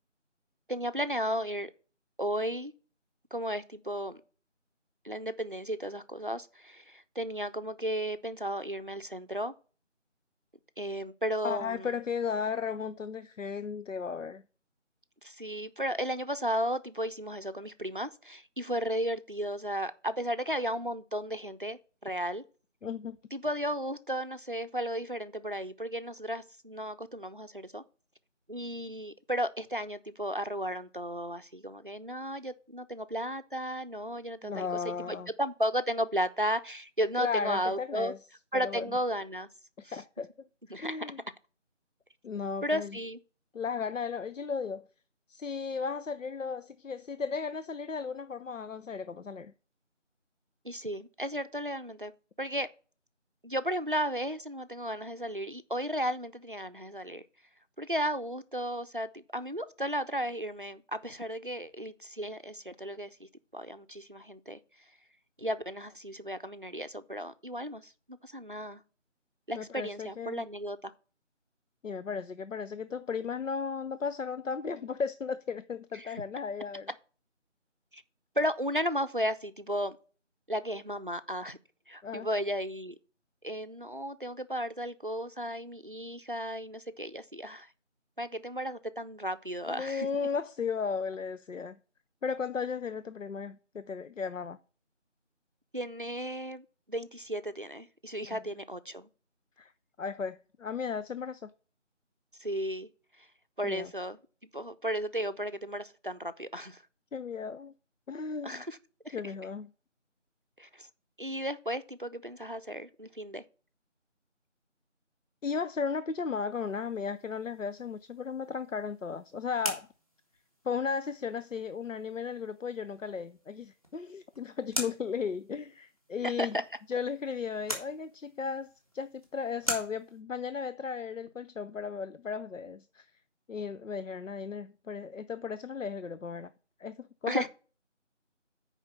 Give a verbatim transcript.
Tenía planeado ir hoy, como es tipo la independencia y todas esas cosas. Tenía como que pensado irme al centro, eh, pero Ay, mm, pero que garra, un montón de gente, va a ver. sí, pero el año pasado tipo hicimos eso con mis primas y fue re divertido, o sea, a pesar de que había un montón de gente real, Ujú. tipo dio gusto, no sé, fue algo diferente por ahí, porque nosotras no acostumbramos a hacer eso. Y, pero este año tipo arrugaron todo así, como que no, yo no tengo plata, no, yo no tengo tal cosa, y tipo, yo No, tampoco tengo plata, yo no tengo claro que auto, tenés, pero pero bueno. tengo ganas. No, Pero pero sí, las ganas, de lo- yo lo digo. Si vas a salirlo, si, que, si tenés ganas de salir de alguna forma, vas a conseguir cómo salir. y sí, es cierto legalmente, porque yo, por ejemplo, a veces no tengo ganas de salir y hoy realmente tenía ganas de salir, porque da gusto, o sea, tipo, a mí me gustó la otra vez irme, a pesar de que li- sí es cierto lo que decís, tipo, había muchísima gente y apenas así se podía caminar y eso, pero igual más, no pasa nada. La Me parece experiencia, por la que, anécdota. y me parece que parece que tus primas no, no pasaron tan bien, por eso no tienen tantas ganas de ir a ver. Pero una nomás fue así, tipo, la que es mamá, ah, tipo Ah, ella ahí, eh, no, tengo que pagar tal cosa y mi hija y no sé qué, y así, ah, ¿para qué te embarazaste tan rápido? Ah? mm, así va, le decía. Pero ¿cuántos años tiene tu prima que, tiene, que es mamá? Tiene veintisiete tiene, y su hija tiene ocho. Ay, fue. A mi edad se embarazó. Sí, Qué por miedo. eso, tipo, por eso te digo, ¿para qué te embarazaste tan rápido? Qué miedo. Qué miedo. Y después, tipo, ¿qué pensás hacer el fin de? Iba a hacer una pijamada con unas amigas que no les veo hace mucho, pero me trancaron todas. O sea, fue una decisión así, unánime en el grupo y yo nunca leí. Aquí, tipo, yo nunca leí. Y yo le escribí hoy, oigan chicas, ya estoy tra o sea, voy a- mañana voy a traer el colchón para, para ustedes. Y me dijeron, Nadine, por e- esto por eso no lees el grupo, ¿verdad? Esto, ¿cómo?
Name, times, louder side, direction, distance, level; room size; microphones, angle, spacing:
voice 1, 0.7-1.7 2.2-2.7 3.3-4.2 5.0-9.5 10.8-11.9 15.2-22.4 23.3-27.8 28.5-38.1 38.5-39.5 39.8-40.0 40.7-41.0 42.6-43.2 50.6-52.1 52.4-52.7 53.4-57.2 57.8-63.3 63.5-64.6 65.4-68.8 69.5-70.9 75.9-76.2 77.9-78.0 78.4-80.0 80.5-81.6 81.9-83.0 83.4-87.7 88.2-90.1 95.7-99.1 102.4-102.9 103.2-103.3 103.6-104.2 104.5-106.8 108.4-108.8 109.0-109.2 110.6-110.9 111.2-113.4 126.2-126.6 137.3-137.5, equal, 45° right, 0.5 m, -34 dB
voice 2, 11.4-14.4 22.8-23.2 34.4-35.3 37.2-38.2 38.6-38.9 39.9-40.3 40.7-41.2 42.2-43.0 43.5-44.8 45.3-49.5 69.5-70.4 71.8-76.9 82.0-82.3 89.7-91.8 92.2-94.6 98.2-98.4 99.6-99.7 100.0-101.5 103.6-103.9 107.1-107.7 108.1-108.6 109.1-109.7 115.4-119.9 120.6-126.6 126.9-128.7 128.9-133.1 133.5-136.5 136.8-137.5, left 5 dB, 90° left, 0.6 m, -35 dB
sound 1, 116.5-130.2, equal, 30° left, 1.5 m, -43 dB
6.6 x 4.9 x 6.8 m
figure-of-eight pair, 170°, 37 cm